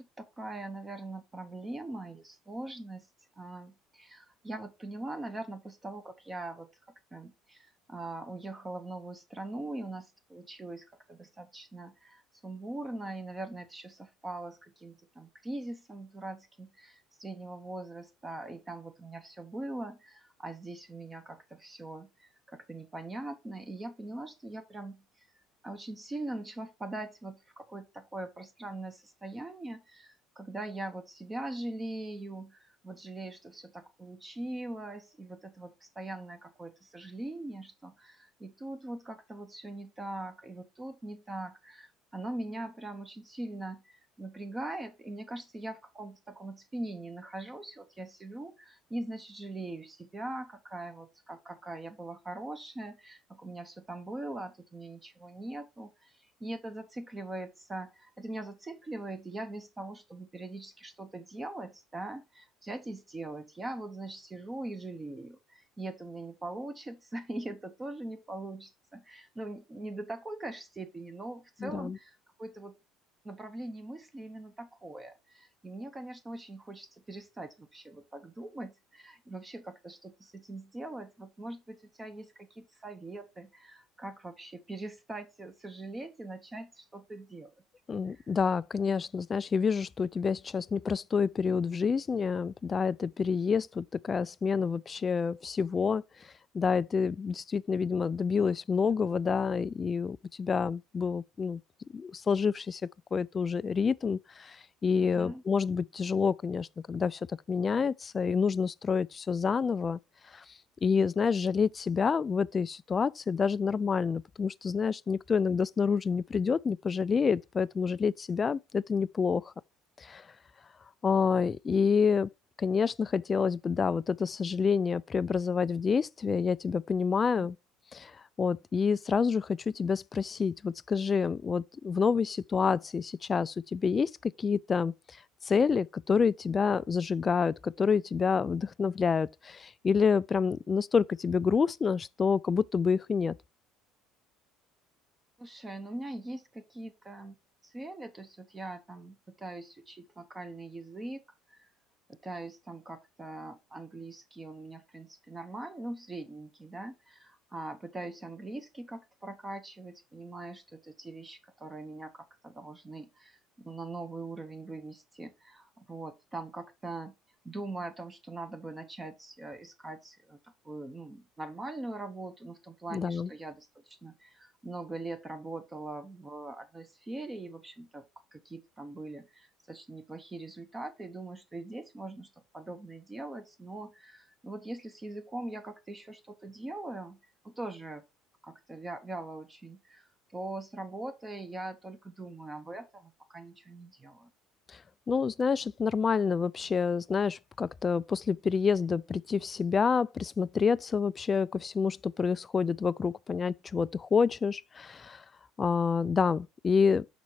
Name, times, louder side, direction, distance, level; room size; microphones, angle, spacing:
voice 1, 0.0-3.1 3.4-6.7 7.1-25.3 25.6-72.8 73.2-87.5 88.1-88.3 105.0-105.4 127.2-127.5 145.4-147.4 147.6-151.2 151.5-151.7 152.1-167.1 167.4-170.4 170.6-178.1 178.3-187.2 187.4-188.0 188.4-194.3, right 2 dB, 20° right, 0.8 m, -42 dB
voice 2, 71.6-72.0 87.9-96.0 96.5-101.6 101.9-102.8 103.1-104.6 104.8-107.2 107.5-110.0 110.3-110.4 110.8-119.5 120.0-120.2 121.0-122.3 122.6-127.6 127.9-128.1 128.4-134.9 135.5-143.4 172.9-173.3 195.1-205.2 205.6-207.0, left 5 dB, 30° left, 0.3 m, -28 dB
5.9 x 4.1 x 4.6 m
supercardioid pair, 105°, 0 cm